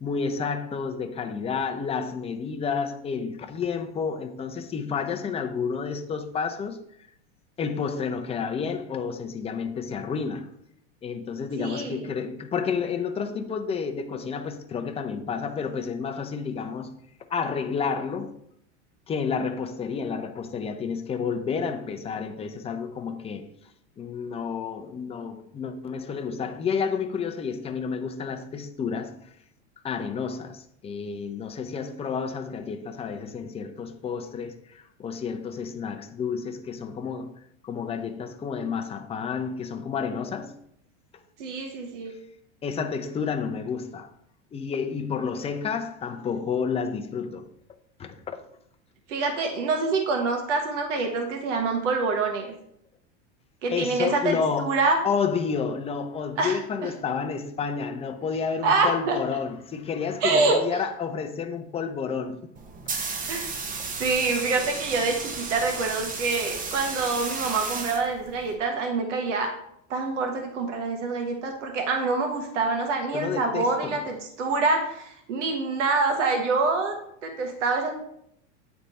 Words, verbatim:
muy exactos, de calidad, las medidas, el tiempo. Entonces, si fallas en alguno de estos pasos, el postre no queda bien o sencillamente se arruina. Entonces, digamos sí. que, porque en otros tipos de, de cocina, pues creo que también pasa, pero pues es más fácil, digamos, arreglarlo que en la repostería. En la repostería tienes que volver a empezar, entonces es algo como que no, no, no, no me suele gustar. Y hay algo muy curioso, y es que a mí no me gustan las texturas arenosas. Eh, no sé si has probado esas galletas a veces en ciertos postres o ciertos snacks dulces que son como, como galletas como de mazapán, que son como arenosas. Sí, sí, sí. Esa textura no me gusta. Y, y por lo secas tampoco las disfruto. Fíjate, no sé si conozcas unas galletas que se llaman polvorones, que Eso tienen esa textura. Lo odio, lo odié cuando estaba en España. No podía haber un polvorón. Si querías que yo pudiera ofrecerme un polvorón. Sí, fíjate que yo de chiquita recuerdo que cuando mi mamá compraba de esas galletas, a mí me caía tan gordo que comprara esas galletas porque a mí no me gustaban, o sea, ni el sabor, ni la textura, ni nada, o sea, yo detestaba esas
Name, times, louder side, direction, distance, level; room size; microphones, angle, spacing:
voice 1, 0.0-6.8 7.6-10.5 11.0-16.9 17.3-18.4 19.1-23.5 24.0-29.2 29.8-37.3 37.6-40.6 42.6-44.1 44.5-47.5 48.0-48.4 53.7-54.8 55.0-62.4 73.1-74.0, left 6 dB, 15° left, 0.6 m, -30 dB
voice 2, 11.6-12.0 41.4-42.1 49.1-52.5 53.6-55.0 56.4-56.9 58.6-59.2 60.2-60.8 63.3-63.5 64.0-69.5 69.9-76.9 77.2-77.9, right 3 dB, 90° right, 1.2 m, -26 dB
sound 1, 62.6-68.6, right 4 dB, 25° right, 0.9 m, -34 dB
8.9 x 3.5 x 4.1 m
supercardioid pair, 120°, 35 cm